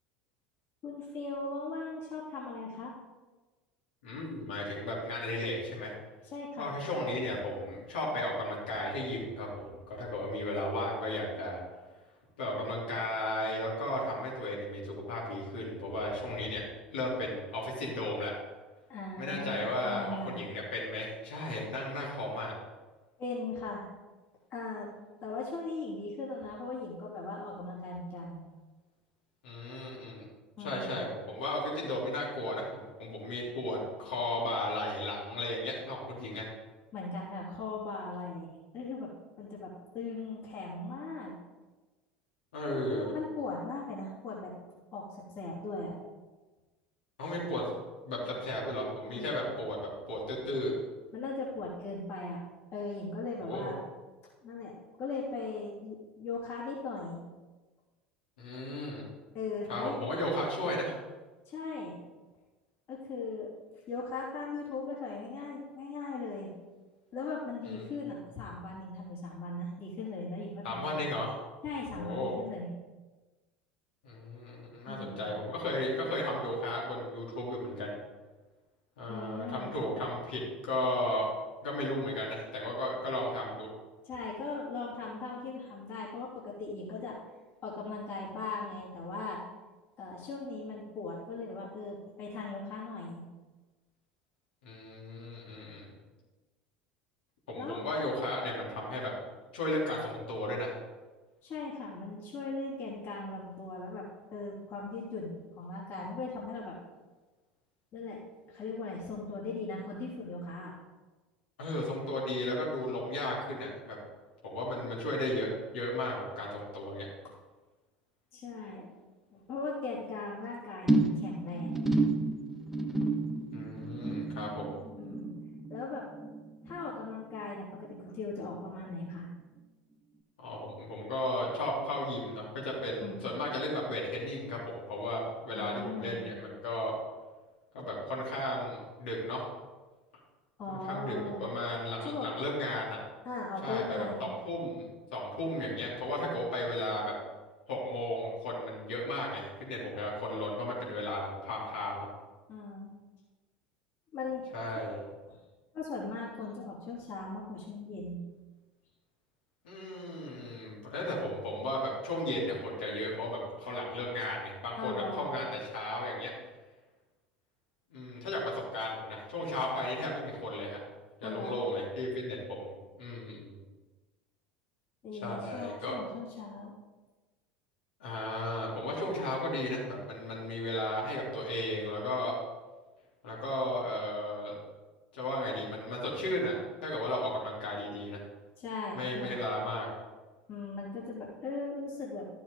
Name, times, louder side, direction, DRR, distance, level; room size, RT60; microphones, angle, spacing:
voice 1, 0.8-2.9 6.3-6.7 18.9-20.3 23.2-23.9 24.5-24.9 25.2-28.4 30.6-30.9 36.9-38.5 38.7-39.1 39.4-41.3 42.7-44.5 44.9-45.1 45.3-46.0 49.1-49.3 51.1-52.4 52.7-53.8 54.4-57.2 59.3-60.0 61.4-62.0 62.9-63.5 63.9-66.5 67.1-71.1 71.6-72.7 74.9-75.3 79.1-79.8 84.0-87.2 87.6-89.4 90.0-93.2 97.5-97.8 101.4-106.8 107.9-108.2 108.5-110.7 118.3-118.9 119.3-121.8 125.0-125.4 125.7-126.1 126.6-129.3 133.0-133.2 135.5-136.3 140.6-141.4 142.0-142.3 143.2-144.3 152.5-152.9 154.1-154.5 155.3-155.4 155.7-158.2 164.8-165.2 171.2-171.6 175.0-176.7 188.6-189.4 190.5-192.3, left 3 dB, 45° left, -6 dB, 3.3 m, -39 dB
voice 2, 4.0-5.9 6.6-11.6 12.4-16.6 16.9-18.3 19.2-22.5 29.4-30.3 30.6-36.5 42.5-43.1 47.2-47.7 48.0-50.7 53.4-53.7 58.4-59.0 59.7-61.0 67.7-67.8 70.6-71.3 71.9-72.3 74.0-78.0 79.0-81.3 81.6-83.7 94.6-95.8 97.5-99.1 99.5-100.7 111.6-114.0 114.4-117.1 123.5-124.8 130.4-136.9 137.7-139.4 140.7-143.0 143.6-144.8 145.1-147.1 147.7-152.1 154.5-155.0 159.6-166.3 167.9-170.8 171.2-172.7 173.0-173.6 175.2-176.0 178.0-182.3 183.2-184.5 185.1-186.5 186.8-188.2 188.9-189.9, left 1 dB, 70° left, -5 dB, 3.4 m, -35 dB
sound 1, 120.9-127.5 127.7-128.2 128.5-128.6, right 2 dB, 5° right, 1.4 m, -32 dB
14.0 x 7.1 x 3.8 m, 1.2 s
figure-of-eight pair, 70°, 6 cm